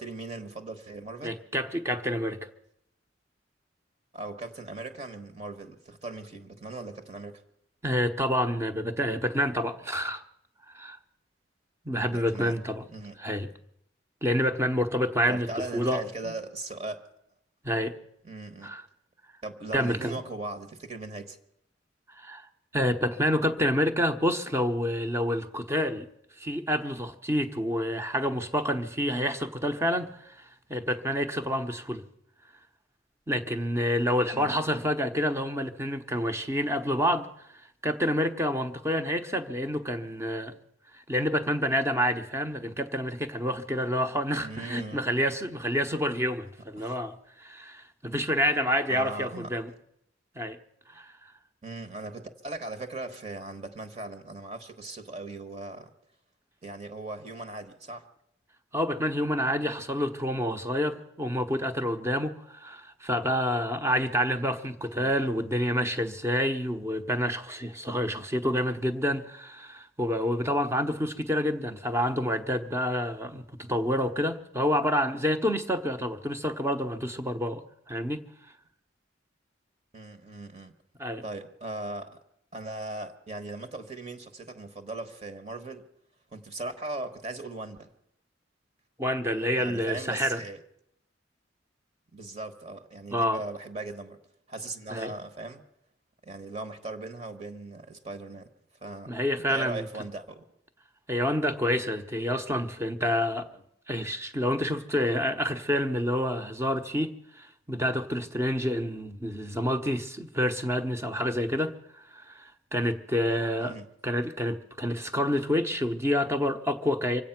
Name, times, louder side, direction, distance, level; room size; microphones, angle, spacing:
voice 1, 0.0-1.3 4.1-7.4 12.1-12.6 12.9-13.2 15.3-17.0 18.2-18.7 19.4-21.4 34.3-34.5 44.4-45.0 46.8-47.0 48.9-49.6 51.6-55.9 56.6-58.1 65.0-65.1 79.9-80.7 81.2-82.2 82.5-85.8 86.3-87.9 89.6-90.6 92.1-94.2 94.5-95.6 96.2-98.5 98.8-99.2 99.5-100.4 113.6-113.9, right 2 dB, 35° right, 1.2 m, -38 dB
voice 2, 1.2-2.5 7.8-10.2 10.7-11.0 11.8-12.8 13.2-13.5 14.2-15.5 15.7-16.3 17.6-17.9 18.6-18.8 19.7-20.2 22.1-22.5 22.7-26.1 26.4-30.4 30.7-32.0 33.3-37.3 37.8-40.5 40.9-49.7 50.4-50.6 50.9-51.1 58.7-73.4 73.7-77.6 77.9-78.2 81.0-81.2 89.0-90.4 93.1-93.4 94.9-95.1 99.1-99.9 101.1-103.5 103.9-113.8 114.0-117.2, equal, 15° right, 0.9 m, -28 dB
25.0 x 8.4 x 5.9 m
head